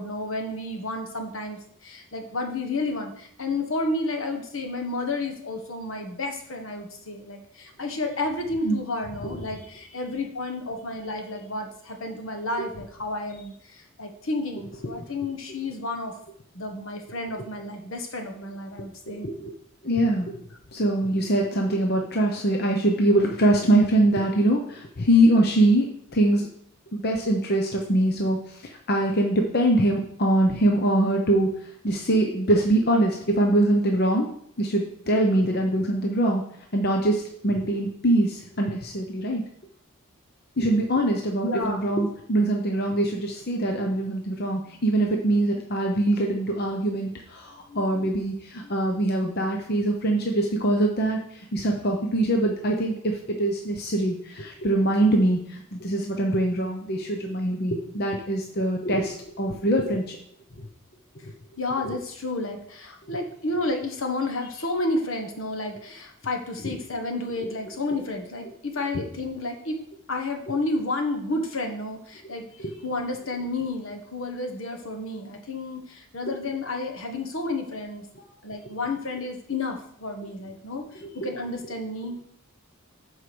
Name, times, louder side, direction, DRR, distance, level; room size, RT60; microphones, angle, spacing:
voice 1, 0.0-16.1 16.5-19.3 41.4-41.9 47.7-48.1 48.6-48.7 61.6-69.8 70.1-82.2, left 2 dB, 70° left, 4 dB, 1.4 m, -31 dB
voice 2, 19.2-19.5 19.8-20.4 20.7-25.9 26.1-26.5 26.9-28.4 28.6-31.5 31.8-34.3 34.6-36.4 36.7-39.4 40.6-60.2 61.8-61.9 66.6-66.7 68.9-69.0, right 1 dB, 45° left, 1 dB, 0.9 m, -23 dB
8.1 x 4.8 x 6.1 m, 0.67 s
head